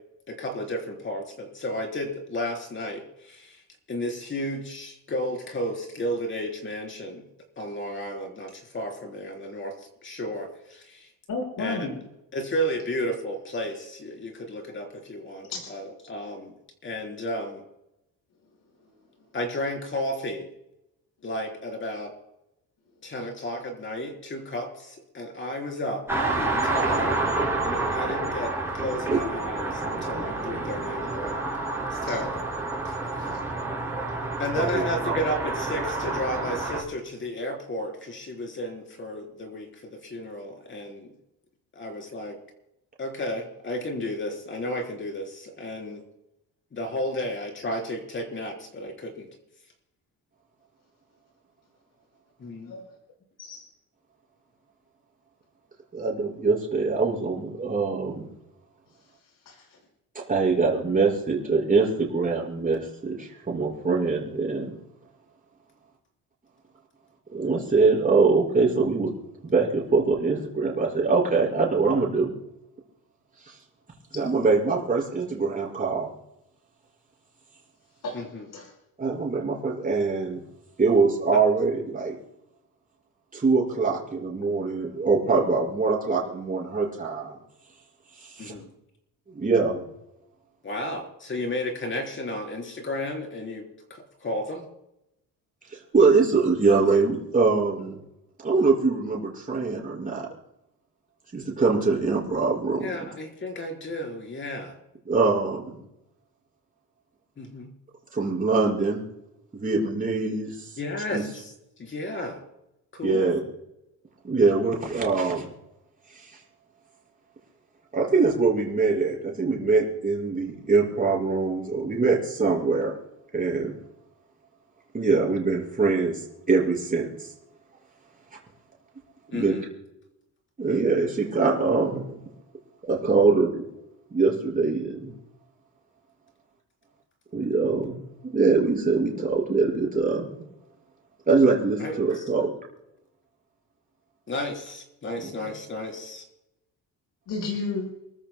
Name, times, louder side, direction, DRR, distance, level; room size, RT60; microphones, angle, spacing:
voice 1, 0.3-3.6 3.9-7.3 7.6-9.7 10.0-11.1 11.6-12.0 12.3-16.5 16.8-17.6 19.3-20.5 21.2-22.1 23.0-26.0 26.4-27.2 27.6-31.5 31.9-32.4 32.8-33.3 34.4-41.1 41.7-42.4 43.0-46.0 46.7-49.3 52.4-52.8 78.1-78.5 88.4-88.7 90.6-94.7 102.8-104.7 107.4-107.7 110.8-111.5 111.8-112.4 112.9-113.3 129.3-129.6 141.8-142.2 144.3-146.2, left 1 dB, 35° left, 2 dB, 3.8 m, -33 dB
voice 2, 11.3-11.9 15.5-15.6 32.1-32.2 33.3-33.4 34.8-34.9 52.7-52.8 53.4-53.6 59.4-59.8 78.0-78.3 78.5-78.7 147.3-147.9, left 3 dB, 65° left, 0 dB, 5.1 m, -32 dB
sound 1, 26.1-36.8, right 2 dB, 5° right, 4.8 m, -29 dB
voice 3, 34.5-35.1 55.9-58.3 60.1-64.7 67.3-69.1 69.4-72.3 73.5-73.6 74.1-76.1 79.0-80.4 80.8-82.2 83.3-87.4 88.2-88.5 89.3-89.8 95.7-98.0 98.4-100.3 101.3-102.9 105.1-105.8 108.1-109.0 109.5-110.7 111.1-111.2 113.0-113.4 114.2-115.5 116.2-116.3 117.9-122.9 123.3-123.7 124.9-126.2 126.5-127.3 129.3-129.5 130.6-132.2 132.9-133.6 134.1-135.1 137.3-140.3 141.3-142.5 145.2-145.3, right 4 dB, 25° right, -3 dB, 5.2 m, -23 dB
29.5 x 14.0 x 2.2 m, 0.88 s
cardioid pair, 145°, 36 cm